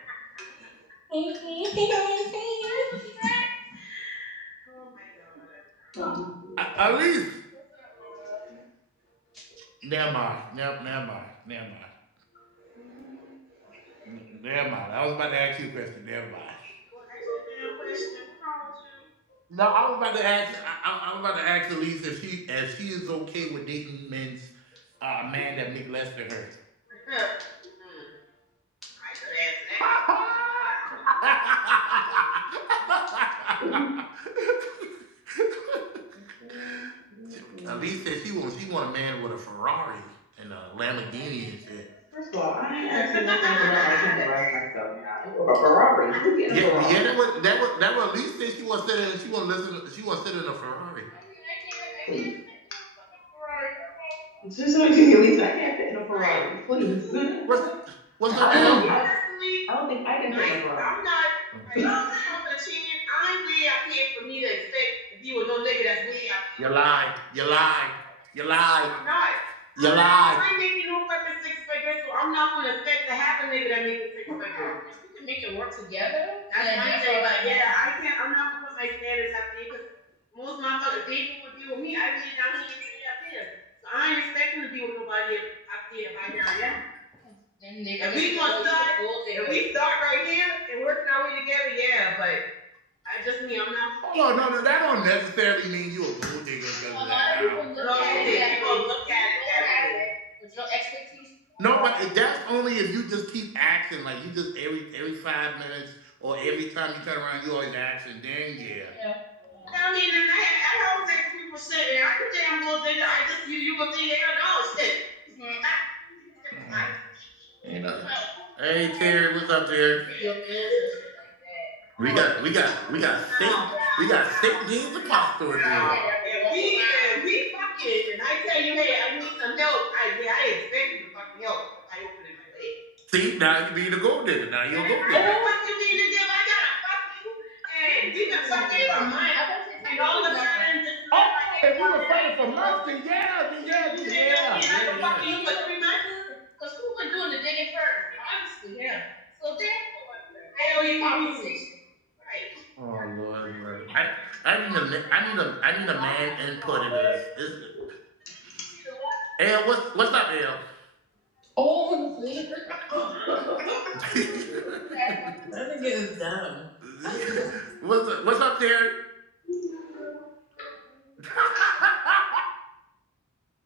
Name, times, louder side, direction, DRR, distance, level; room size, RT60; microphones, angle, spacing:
voice 1, 1.1-2.8 5.9-6.2 16.6-16.7 58.3-58.9 82.8-82.9 86.4-86.5 96.2-96.3 96.6-96.7 114.8-114.9 129.2-129.3 135.1-135.5 144.0-144.1 161.6-162.7 165.5-166.6 167.0-167.5, equal, ahead, -7 dB, 0.7 m, -27 dB
voice 2, 3.7-5.6 7.8-8.4 16.9-17.2 17.5-19.0 27.1-27.3 27.8-28.1 29.0-29.8 30.6-31.0 41.1-41.2 41.6-42.0 42.4-44.6 46.1-46.2 51.1-52.8 53.3-54.4 56.1-56.4 57.0-57.4 58.5-59.6 60.3-61.3 61.7-61.8 62.0-64.9 65.2-66.6 67.0-67.1 68.9-69.4 69.8-73.9 74.3-74.7 75.1-79.8 80.3-83.5 83.8-85.4 85.7-86.8 87.6-92.4 93.0-93.9 96.8-100.1 100.5-100.9 101.1-101.3 101.6-101.9 108.9-109.2 109.5-114.9 115.3-115.8 116.4-116.9 117.9-118.5 118.7-119.1 120.1-120.9 121.4-121.7 122.0-122.4 123.3-124.6 124.9-125.2 125.5-130.8 131.1-131.6 131.9-132.7 134.7-142.2 142.6-142.7 143.7-146.2 146.6-149.0 149.4-151.6 152.3-152.4 153.0-153.1 153.4-154.0 155.0-155.1 155.9-156.1 156.6-157.1 158.9-159.3 164.0-165.3, left 1 dB, 20° left, -5 dB, 0.3 m, -27 dB
voice 3, 5.9-6.9 7.9-8.1 12.5-12.6 17.1-18.1 19.8-19.9 25.4-25.5 27.0-27.1 29.8-29.9 32.0-32.1 42.4-42.7 50.3-50.5 51.7-51.9 53.2-53.3 57.1-57.2 98.0-98.4 106.4-106.6 108.6-108.7 120.7-120.9 126.7-126.8 132.5-132.7 150.3-150.5 156.9-157.2 157.7-157.9 167.0-167.5 169.4-170.2 170.6-170.7 171.3-171.5, left 1 dB, 40° left, -4 dB, 0.7 m, -34 dB
voice 4, 6.6-7.4 9.8-11.9 14.1-16.6 19.5-24.4 25.0-26.5 29.8-30.7 31.0-33.6 34.4-34.9 35.3-35.8 36.5-36.9 37.3-40.1 40.4-41.8 46.5-51.0 57.5-57.6 58.2-58.8 66.6-67.9 68.3-68.9 69.8-70.4 94.0-97.6 101.6-105.9 106.2-108.9 116.5-116.8 117.6-118.2 118.6-120.0 122.0-123.6 124.0-125.9 126.9-127.1 133.1-135.2 139.8-139.9 141.1-145.2 152.8-157.1 157.4-157.5 159.4-160.6 164.0-165.0 166.8-168.9 171.2-172.4, right 5 dB, 70° right, 4 dB, 0.3 m, -25 dB
voice 5, 8.2-8.6 12.6-13.3 13.6-14.4 33.6-33.9 36.4-36.8 37.1-37.9 109.6-109.8 112.2-112.3 138.0-138.8 162.9-164.1 169.9-170.0, right 1 dB, 45° right, -3 dB, 0.7 m, -34 dB
voice 6, 42.1-47.0 52.1-52.3 54.4-57.7 58.4-59.0 59.7-60.8 61.7-62.4 96.0-96.1 96.6-96.8 171.6-171.7, equal, 85° left, -1 dB, 0.7 m, -23 dB
2.4 x 2.0 x 3.3 m, 0.77 s
head